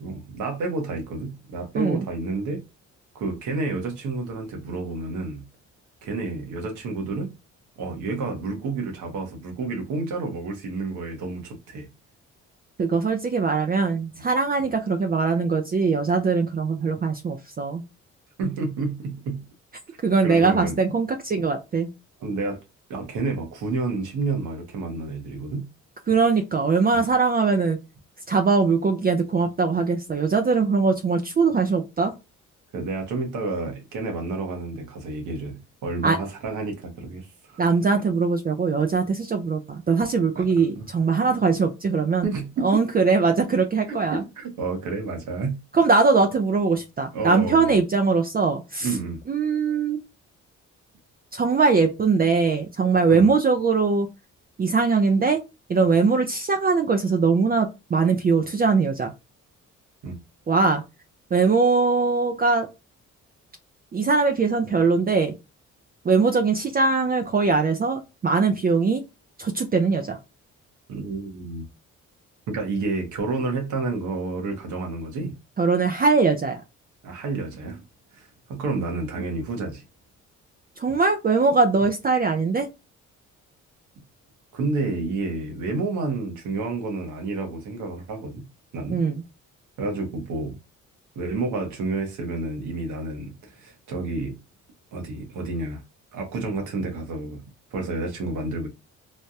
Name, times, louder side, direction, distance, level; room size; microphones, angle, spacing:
voice 1, 0.0-2.6 3.1-5.4 6.0-7.3 7.8-11.9 14.2-14.3 18.4-19.5 20.2-20.8 22.2-22.6 22.9-25.7 26.9-27.0 32.7-37.6 40.4-40.5 40.7-40.9 42.2-42.7 43.9-45.6 47.1-47.8 48.8-49.2 53.1-53.3 60.0-60.2 70.9-71.6 72.5-75.4 77.0-77.8 78.1-79.8 80.9-81.0 84.5-88.5 88.7-89.0 89.8-90.6 91.1-94.4 94.9-95.8 96.1-98.7, right 3 dB, 80° right, 1.2 m, -30 dB
voice 2, 12.8-17.8 20.0-21.9 26.1-27.8 28.3-32.1 36.0-36.2 37.6-42.3 42.6-44.2 45.7-48.9 49.3-50.0 51.3-54.1 54.6-55.4 55.7-59.1 60.5-60.8 61.3-62.7 63.9-65.4 66.0-69.0 69.4-70.2 75.6-76.6 80.8-82.7 88.9-89.2, right 4 dB, 30° right, 0.5 m, -21 dB
3.2 x 2.2 x 2.7 m
cardioid pair, 90°, 30 cm